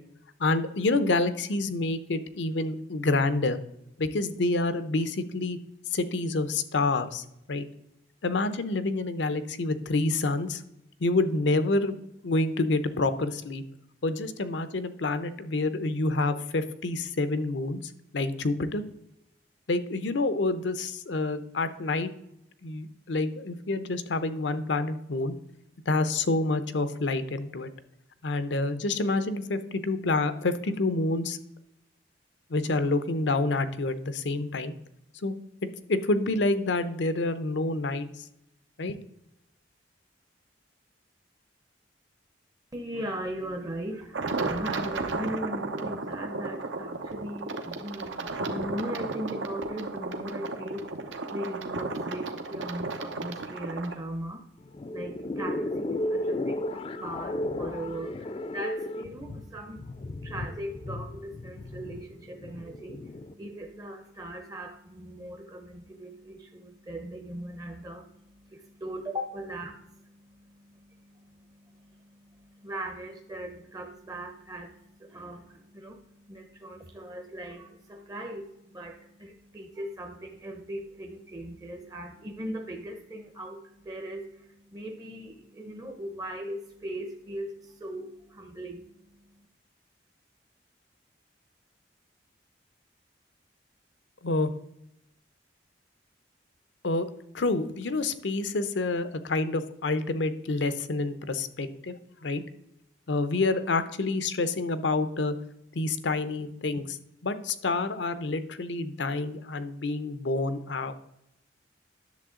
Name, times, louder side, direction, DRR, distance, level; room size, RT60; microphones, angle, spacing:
voice 1, 0.4-3.6 4.0-5.6 5.9-7.7 8.2-10.6 11.0-12.0 12.2-13.6 14.0-18.8 19.7-22.1 22.6-25.3 25.9-27.7 28.2-31.4 32.5-34.7 35.2-35.3 35.9-38.1 38.8-39.0 94.2-94.5 96.8-97.1 97.3-102.4 103.1-105.4 105.7-107.0 107.2-111.0, left 2 dB, 75° left, 12 dB, 0.7 m, -28 dB
voice 2, 42.7-54.4 54.9-89.5, right 1 dB, 20° right, 4 dB, 0.6 m, -39 dB
sound 1, 44.1-54.0, right 3 dB, 85° right, 0.9 m, -34 dB
sound 2, 54.6-63.3, left 1 dB, 30° left, 0.3 m, -34 dB
10.5 x 7.0 x 3.7 m, 0.82 s
head